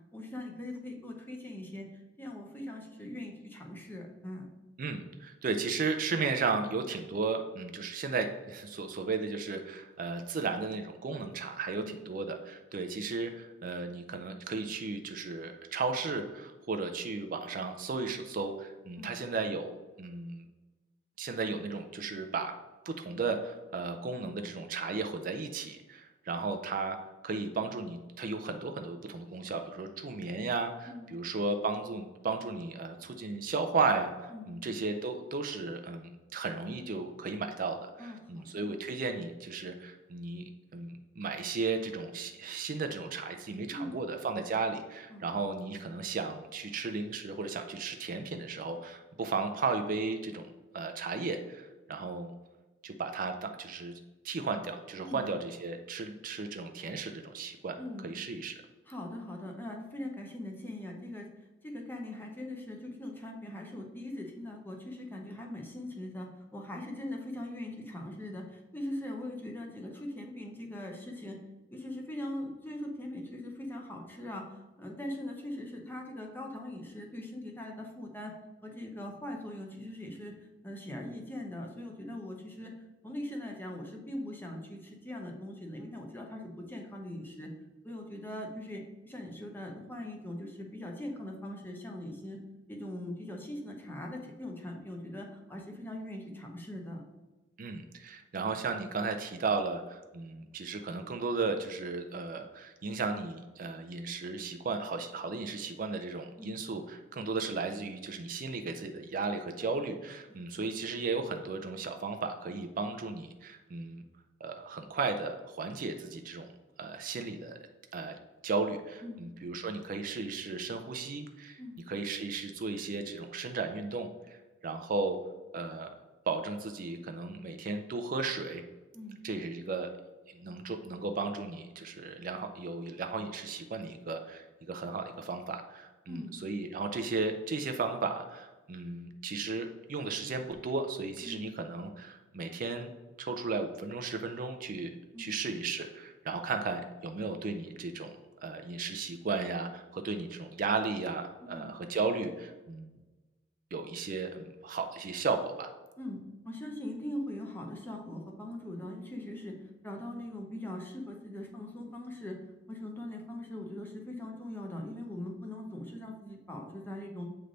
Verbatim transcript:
我知道你可以可以给我推荐一些，这样我非常是愿意去尝试。嗯。嗯，对，其实市面上有挺多，嗯，就是现在所所谓的就是，呃，自然的那种功能茶还有挺多的。对，其实，呃，你可能可以去就是超市或者去网上搜一搜搜，嗯，它现在有嗯，现在有那种就是把不同的，呃，功能的这种茶叶混在一起，然后它可以帮助你它有很多很多不同的功效，比如说助眠呀，比如嗯。说帮助帮助你，呃，促进消化呀，嗯，嗯。这些都都是，嗯，很容易就可以买到的。哦，嗯，好的。所以我推荐你就是你，嗯，买一些这种新新的这种茶，自己没尝过嗯，的放在家里，然好。后你可能想去吃零食或者想去吃甜品的时候，不妨泡一杯这种，呃，茶叶，然后就把它当就是替换掉，就是换掉嗯。这些吃吃这种甜食的这种习惯，可以嗯，试一试。好的好的，呃，非常感谢你的建议啊，这个这个概念还真的是就这种产品还是我第一次听到过，确实感觉还蛮新奇的，我还是真的非常愿意去尝试的。确实是我也觉得这个吃甜品这个事情，确实是非常虽然说甜品确实非常好吃啊，呃，但是呢，确实是它这个高糖饮食对身体带来的负担和这个坏作用其实是也是，呃，显而易见的。所以我觉得我其实从内心来讲，我是并不想去吃这样的东西的，因为它我知道它是不健康的饮食。所以我觉得就是像你说的，换一种就是比较健康的方式，像一些这种比较新鲜的茶的这这种产品，我觉得我还是非常愿意去尝试的。嗯，然后像你刚才提到了，嗯，其实可能更多的就是，呃，影响你，呃，饮食习惯好习好的饮食习惯的这种因素，更多的是来自于就是你心里给自己的压力和焦虑。嗯，所以其实也有很多种小方法可以帮助你，嗯，呃，很快地缓解自己这种，呃，心理的，呃，焦虑。嗯。嗯，比如说你可以试一试深呼吸，嗯。你可以试一试做一些这种伸展运动，然后，呃，保证自己可能每天多喝水，嗯。这是一个能助能够帮助你就是良好有良好饮食习惯的一个一个很好的一个方法。嗯，嗯。所以然后这些这些方法，嗯，其实用的时间不多，所以其实嗯。你可能每天抽出来五分钟十分钟去去嗯。试一试，然后看看有没有对你这种，呃，饮食习惯呀，和对你这种压力呀，呃，嗯。和焦虑，嗯，有一些，嗯，好的一些效果吧。嗯，我相信一定会有好的效果和帮助的，确实是找到那种比较适合自己的放松方式和这种锻炼方式，我觉得是非常重要的。因为我们不能总是让自己保持在一种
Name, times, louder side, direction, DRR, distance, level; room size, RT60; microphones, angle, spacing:
voice 1, 0.1-4.5 11.8-11.9 19.0-19.2 30.9-31.1 34.3-34.6 38.0-38.7 43.7-44.0 45.1-45.3 55.0-55.3 57.8-58.1 58.9-61.3 61.6-71.4 71.7-78.3 78.6-80.3 80.6-82.7 83.0-87.5 87.8-92.4 92.7-97.0 106.4-106.6 119.0-119.2 121.6-121.8 128.9-129.2 136.1-136.4 141.2-141.5 145.1-145.3 151.4-151.7 156.0-159.6 159.8-162.4 162.7-167.3, left 1 dB, 10° left, 1 dB, 0.8 m, -41 dB
voice 2, 4.8-20.4 21.2-22.5 22.9-27.0 27.2-50.4 50.7-52.3 52.8-53.9 54.2-57.8 58.0-58.6 97.6-114.0 114.4-116.5 116.8-117.6 117.9-118.2 118.4-121.6 121.9-124.4 124.6-125.2 125.5-125.9 126.3-128.6 129.2-129.9 130.3-142.9 143.2-148.2 148.4-152.9 153.7-155.7, right 4 dB, 45° right, 6 dB, 0.4 m, -35 dB
7.9 x 3.3 x 3.9 m, 1.1 s
head